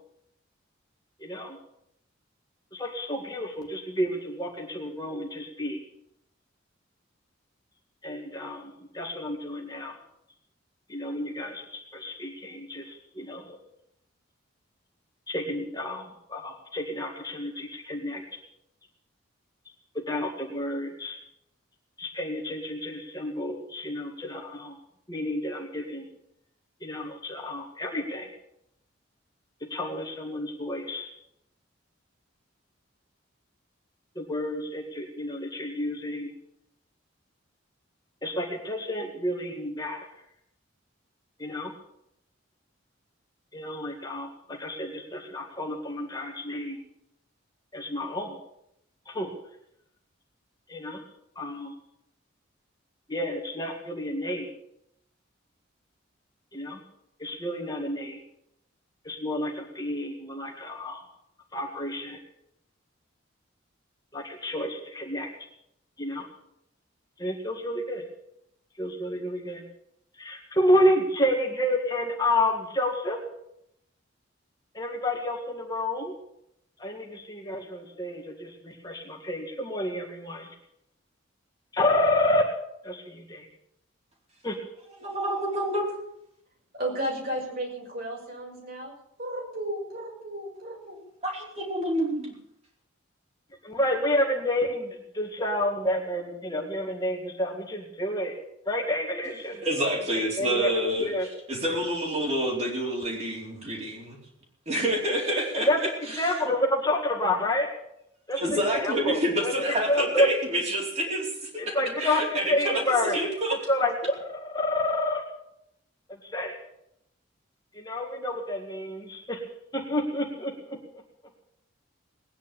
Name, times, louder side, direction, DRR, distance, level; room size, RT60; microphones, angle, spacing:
voice 1, 1.2-1.6 2.7-5.8 8.0-9.9 10.9-13.6 15.3-18.2 19.9-21.2 22.0-24.8 25.1-26.0 26.8-28.3 29.7-31.1 34.2-36.3 38.2-40.0 41.4-41.7 43.5-46.8 47.7-48.4 49.1-49.3 50.7-51.0 51.4-51.7 53.1-54.5 56.5-56.8 57.2-58.2 59.0-61.0 61.5-62.2 64.1-65.3 66.0-66.3 67.2-68.0 68.8-69.6 70.2-73.2 74.7-76.1 76.8-80.5 81.7-82.5 82.8-83.5 84.4-84.6 93.6-98.4 98.7-99.6 100.4-101.3 105.6-105.8 106.2-107.7 108.3-110.3 111.6-112.2 112.5-113.2 113.7-115.2 116.2-116.6 117.7-119.4 119.7-120.8, left 1 dB, 20° left, 0 dB, 2.0 m, -29 dB
voice 2, 85.0-85.9 91.2-92.3 99.6-104.2 104.7-106.3 108.3-112.7 113.1-113.6, equal, 30° right, -1 dB, 4.5 m, -28 dB
voice 3, 86.7-88.9 89.2-91.0, right 1 dB, 45° right, -1 dB, 6.4 m, -33 dB
19.0 x 10.0 x 7.1 m, 0.77 s
head